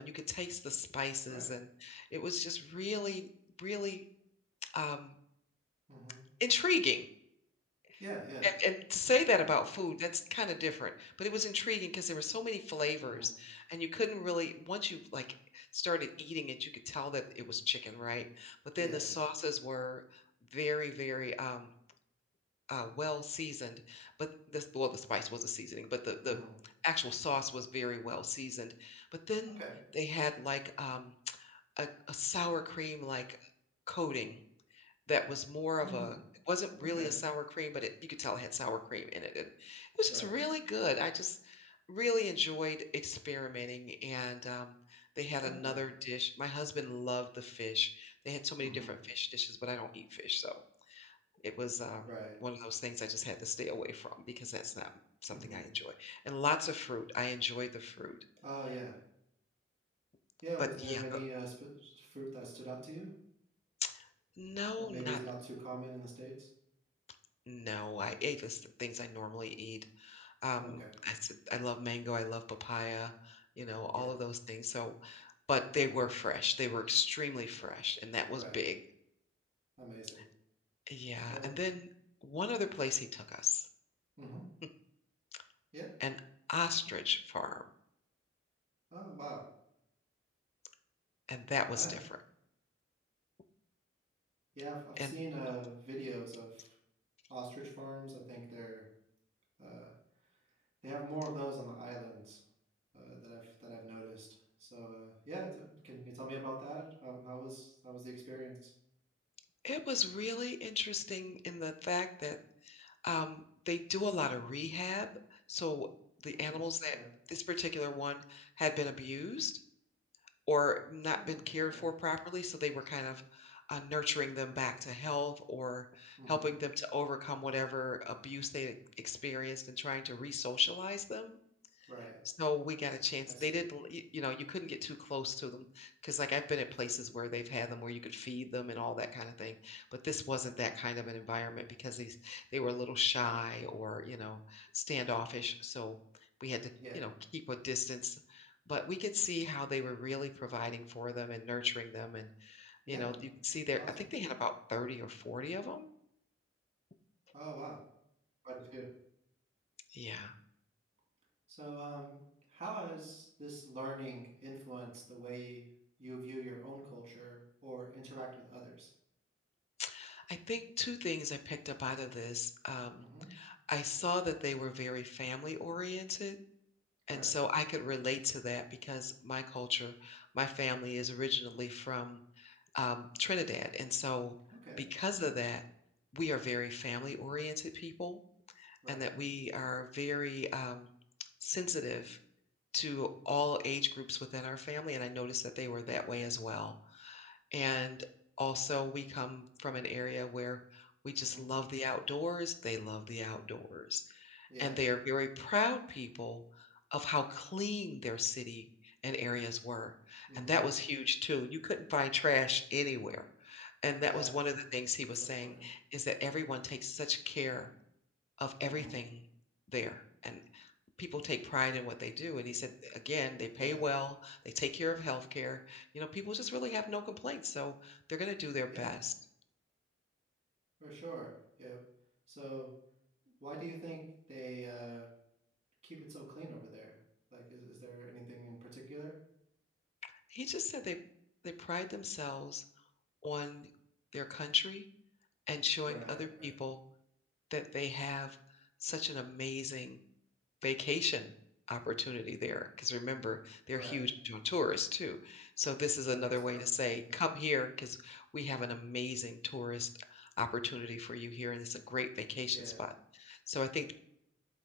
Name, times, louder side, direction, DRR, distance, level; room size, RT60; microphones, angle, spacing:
voice 1, 0.0-3.3 3.6-4.0 4.7-5.1 6.4-7.1 7.9-8.0 8.4-15.3 15.5-20.2 20.5-21.7 22.7-29.6 29.9-33.5 33.9-34.4 34.7-36.2 36.5-37.9 38.2-50.5 50.9-51.2 51.4-52.1 52.4-54.9 55.2-58.2 60.6-61.2 63.8-64.1 64.4-65.2 67.5-78.8 80.2-80.3 80.9-81.9 82.2-83.7 86.0-86.2 86.5-87.6 91.3-92.0 95.0-95.1 109.6-112.4 112.6-115.9 116.2-117.0 117.3-119.6 120.5-131.4 131.8-131.9 132.4-146.0 146.4-146.6 146.9-155.9 159.9-160.3 169.8-176.4 177.1-184.4 184.8-185.6 186.1-188.2 188.6-190.9 191.4-192.2 192.7-198.1 198.4-217.7 218.4-219.3 219.7-220.7 221.0-229.1 240.1-241.0 241.4-242.6 243.2-243.7 244.1-244.8 245.5-246.8 247.5-248.4 248.8-250.0 250.6-251.3 251.7-263.9, left 5 dB, 35° left, 11 dB, 0.5 m, -37 dB
voice 2, 5.9-6.2 8.0-8.5 13.0-13.3 18.8-19.2 26.2-26.5 29.6-29.7 35.8-36.2 37.0-37.2 40.1-40.3 45.4-45.8 48.6-48.9 52.1-52.4 55.3-55.7 58.4-59.0 60.4-63.1 64.7-66.5 70.6-70.9 74.0-74.1 78.4-78.5 79.8-80.2 81.3-81.5 84.2-84.4 85.7-85.9 88.9-89.4 91.7-92.0 94.6-96.7 97.3-98.9 99.6-99.9 100.8-102.4 102.9-104.3 104.6-108.7 116.3-116.6 116.9-117.1 121.1-121.3 121.7-121.8 126.2-126.5 131.9-132.2 133.3-133.6 143.2-143.3 146.8-147.0 152.9-153.2 153.8-153.9 157.3-157.8 158.4-158.9 161.5-162.2 162.5-165.6 166.0-168.9 173.0-173.3 177.1-177.3 184.6-184.8 188.8-189.0 196.2-196.3 201.3-201.5 204.5-204.8 210.3-210.6 214.1-214.3 215.2-215.6 218.6-219.0 223.6-223.8 228.7-228.9 230.8-231.3 231.6-231.8 232.3-232.7 233.4-234.0 234.3-235.1 235.8-237.0 237.3-239.1 245.8-246.5 253.7-254.0 256.1-256.9 262.5-262.8, right 2 dB, 40° right, -3 dB, 2.7 m, -46 dB
7.8 x 7.4 x 2.2 m, 0.71 s
head